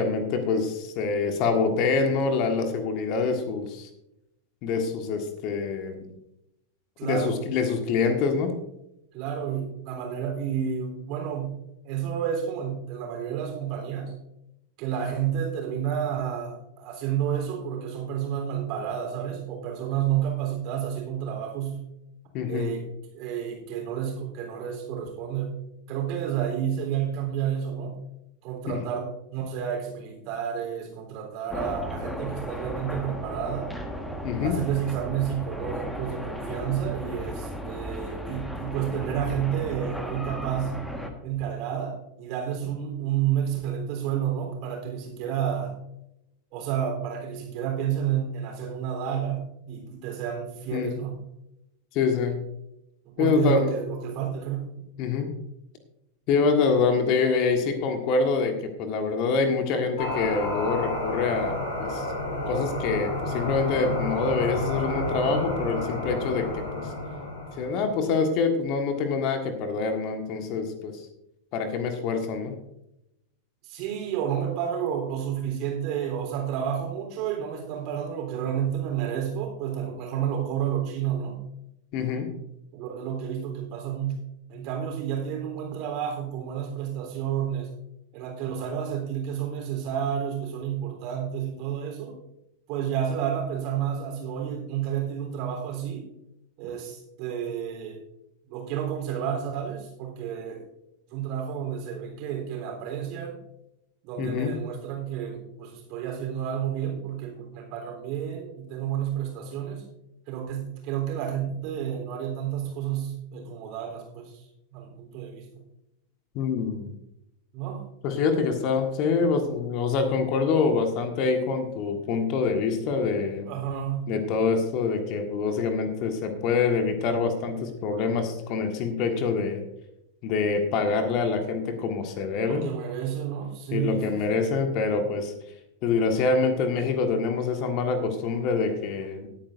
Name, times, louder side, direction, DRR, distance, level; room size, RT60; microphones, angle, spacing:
voice 1, 0.0-3.9 4.6-6.1 7.0-8.5 22.3-22.7 34.2-34.5 50.7-50.9 51.9-52.4 53.2-53.7 55.0-55.3 56.3-62.1 62.4-66.9 67.6-71.1 71.5-72.6 81.9-82.3 104.2-104.6 116.3-116.9 118.0-123.5 124.1-129.6 130.2-132.6 133.7-135.3 135.8-139.3, left 4 dB, 40° left, 6 dB, 1.5 m, -25 dB
voice 2, 7.0-7.4 9.1-11.5 11.8-14.1 14.8-21.8 22.5-22.9 23.1-25.5 25.9-27.9 28.4-33.7 34.4-40.8 41.2-45.7 46.5-51.1 53.1-54.7 73.6-81.4 82.7-84.2 84.5-87.7 88.1-92.2 92.7-96.1 96.6-98.0 98.5-100.6 101.1-103.3 104.0-109.8 110.3-114.5 114.7-115.5 117.5-117.8 123.5-124.1 132.4-134.4, right 9 dB, 45° right, 1 dB, 3.6 m, -30 dB
sound 1, 31.5-41.1, equal, 5° left, 1.5 m, -35 dB
sound 2, 60.0-67.9, left 1 dB, 60° left, 3.9 m, -30 dB
19.0 x 9.1 x 2.6 m, 0.85 s
figure-of-eight pair, 90°, 0 cm